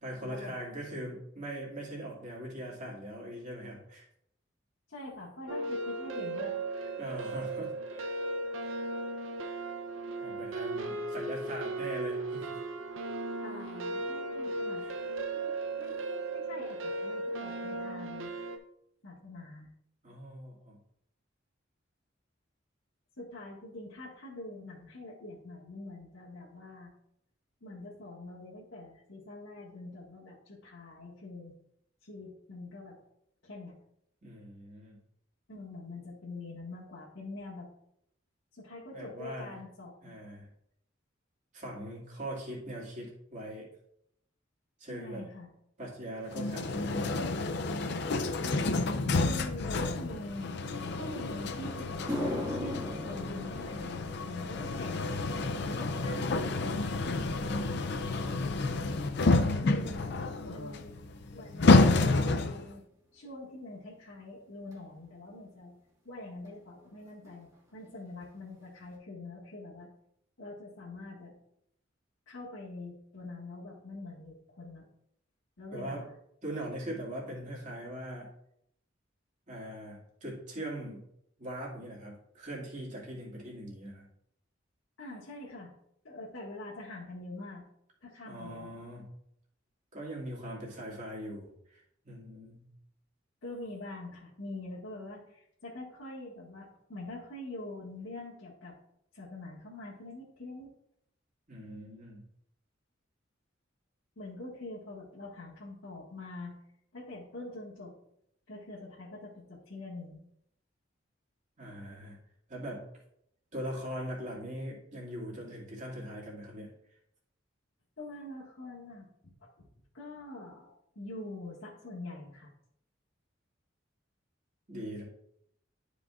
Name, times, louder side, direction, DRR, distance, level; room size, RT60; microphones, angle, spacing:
voice 1, 0.0-4.1 6.8-8.1 10.2-12.6 14.8-15.0 20.0-20.8 34.2-35.0 38.9-39.6 40.0-40.5 41.5-43.7 44.8-45.2 45.8-47.4 75.7-76.1 76.4-78.3 79.5-81.0 81.4-84.1 88.3-89.1 89.9-92.7 101.5-102.2 111.6-112.2 112.5-112.9 113.5-116.7 124.7-125.0, right 1 dB, 35° right, -4 dB, 2.3 m, -41 dB
voice 2, 4.9-6.6 13.4-18.3 19.0-19.7 23.2-26.9 27.6-31.5 32.1-33.0 33.4-33.7 35.5-37.7 38.5-40.1 44.9-45.5 48.4-50.6 50.9-55.1 55.6-57.7 59.6-60.0 60.5-60.9 61.3-62.8 63.1-65.7 66.0-69.9 70.4-71.3 72.3-74.9 75.6-76.1 85.0-85.7 86.0-87.6 88.0-88.7 93.4-98.7 99.1-100.7 104.1-106.5 106.9-107.9 108.5-110.2 118.0-119.7 119.9-122.5, left 2 dB, 75° left, -7 dB, 1.8 m, -45 dB
sound 1, 5.5-18.6, right 2 dB, 80° right, 0.7 m, -36 dB
sound 2, 46.3-62.7, left 3 dB, 55° left, 0.4 m, -29 dB
sound 3, 52.1-60.4 60.7-61.1 61.9-62.0 64.7-64.8 66.4-66.5 66.7-67.0 67.2-67.8 68.2-68.3 68.8-68.9, left 1 dB, 15° right, 1.8 m, -42 dB
12.0 x 5.0 x 2.4 m, 0.74 s
head